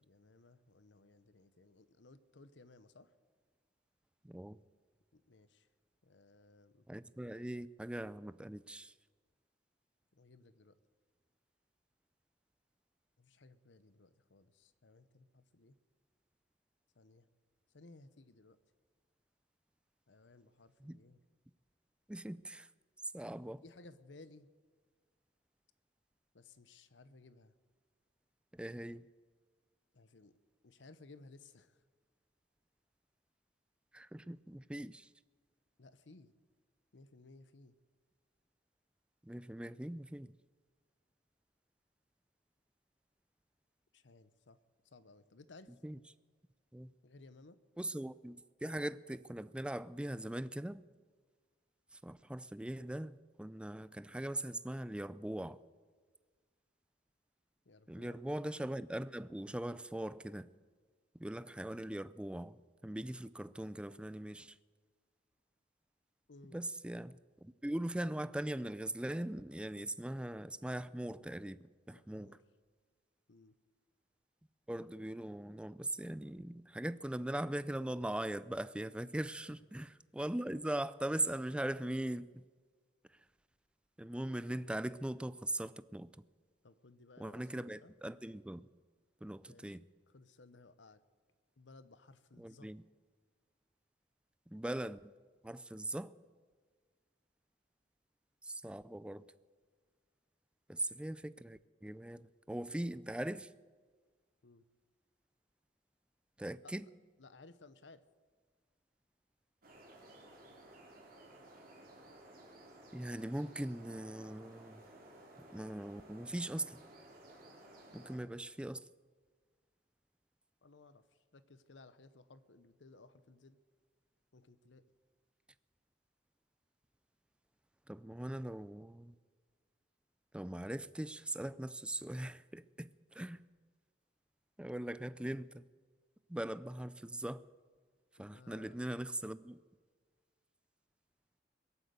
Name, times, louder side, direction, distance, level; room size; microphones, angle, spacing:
voice 1, 0.0-3.1 5.1-5.7 6.0-6.9 10.1-10.8 13.2-15.8 16.9-17.3 17.7-18.6 20.1-21.2 23.6-24.5 26.3-27.5 29.9-30.4 30.6-31.8 35.8-36.3 36.9-37.8 43.9-44.6 44.8-45.8 47.0-47.6 57.6-58.2 66.3-66.6 71.9-72.4 73.3-73.6 86.6-87.9 89.5-89.8 90.1-91.0 91.6-92.7 104.4-104.6 106.6-106.7 107.2-108.0 120.6-123.6 124.3-124.9 138.2-138.8, left 3 dB, 85° left, 0.9 m, -59 dB
voice 2, 4.2-4.6 6.9-8.9 20.8-21.0 22.1-22.7 23.1-23.6 28.5-29.1 33.9-35.1 39.2-40.3 45.8-46.0 46.7-46.9 47.8-50.8 51.9-55.6 57.9-60.5 61.2-64.6 66.5-72.4 74.7-82.4 84.0-86.1 87.2-88.6 89.2-89.8 92.4-92.8 94.5-95.1 95.4-96.1 98.4-99.2 100.7-103.5 106.4-106.9 112.9-114.8 115.4-116.8 117.9-118.9 127.9-129.1 130.3-133.4 134.6-135.7 136.3-137.4 138.2-139.6, right 1 dB, 5° right, 0.4 m, -40 dB
sound 1, 109.6-118.2, right 1 dB, 55° right, 3.4 m, -57 dB
22.0 x 8.1 x 8.0 m
head